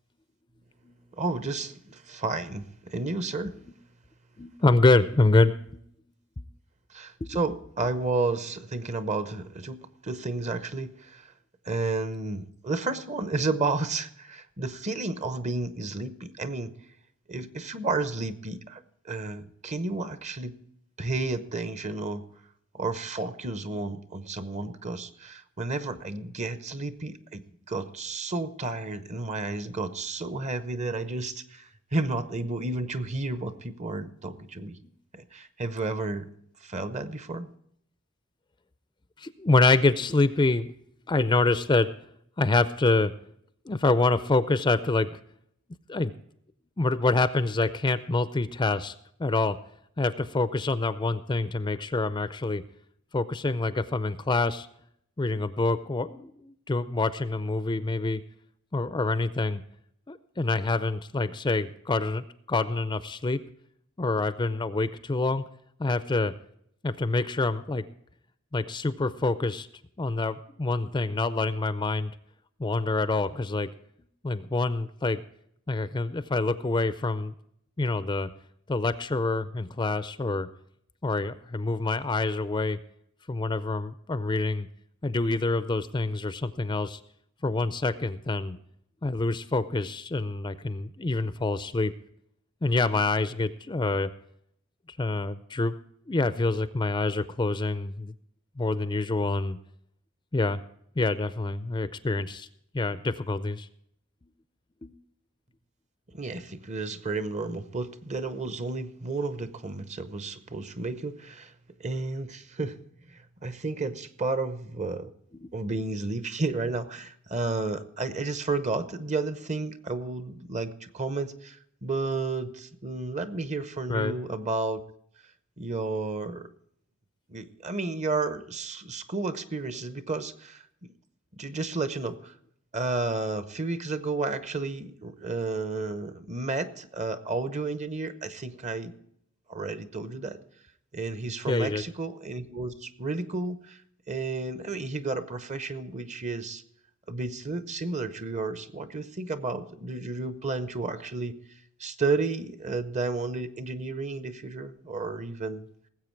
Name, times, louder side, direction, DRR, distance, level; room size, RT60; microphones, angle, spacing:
voice 1, 1.2-3.5 6.9-11.3 11.6-16.7 17.3-20.6 21.0-22.2 22.7-34.8 35.1-36.3 36.6-37.5 106.1-111.5 111.8-112.8 113.1-115.1 115.5-124.8 125.6-126.5 127.3-130.6 131.4-132.3 132.7-138.9 139.5-140.4 140.9-143.8 144.1-146.6 147.1-151.3 151.8-155.6, right 3 dB, 35° right, 12 dB, 0.9 m, -32 dB
voice 2, 4.4-5.8 7.2-7.4 39.2-40.7 41.1-41.9 42.4-43.1 43.7-45.2 45.9-46.1 46.8-48.9 49.2-49.6 50.0-52.6 53.1-54.7 55.2-58.2 58.7-59.6 60.1-63.4 64.0-65.4 65.8-66.3 66.8-67.8 68.5-69.7 70.0-72.1 72.6-73.7 74.2-75.2 75.7-77.3 77.8-78.3 78.7-80.5 81.0-82.8 83.3-84.7 85.0-87.0 87.4-88.6 89.0-91.9 92.6-94.1 95.0-95.7 96.1-98.1 98.6-99.6 100.3-100.6 101.0-102.5 102.7-103.7 104.8-104.9 115.3-115.5 123.9-124.1 141.5-141.8, left 3 dB, 20° left, 14 dB, 0.5 m, -26 dB
19.0 x 8.0 x 4.6 m, 0.70 s
head